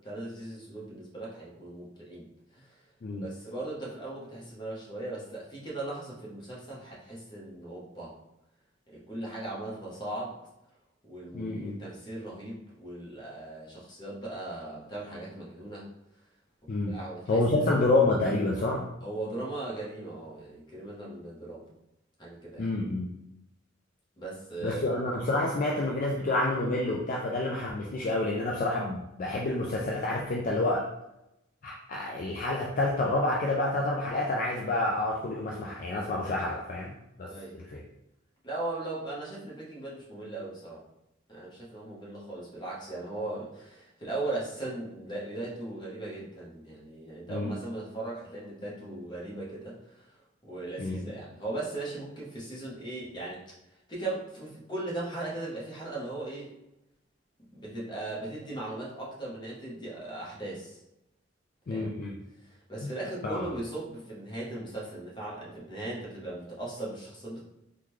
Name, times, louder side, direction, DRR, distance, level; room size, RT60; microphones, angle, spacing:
voice 1, 0.0-2.8 3.2-8.1 8.9-10.4 11.1-15.9 16.6-17.7 19.0-21.6 22.2-22.7 24.2-24.9 37.3-37.6 38.4-40.8 41.3-50.1 50.4-53.4 53.9-56.5 57.5-60.8 61.7-62.0 62.4-67.4, right 2 dB, 25° left, -5 dB, 0.9 m, -38 dB
voice 2, 11.3-11.8 16.7-17.0 17.3-18.9 22.6-23.2 24.6-30.9 31.6-36.9 37.2-37.8 47.3-47.5 50.8-51.0 61.7-62.1 62.8-62.9 63.2-63.5, left 2 dB, 45° left, -2 dB, 0.3 m, -28 dB
3.6 x 2.2 x 3.0 m, 0.88 s
head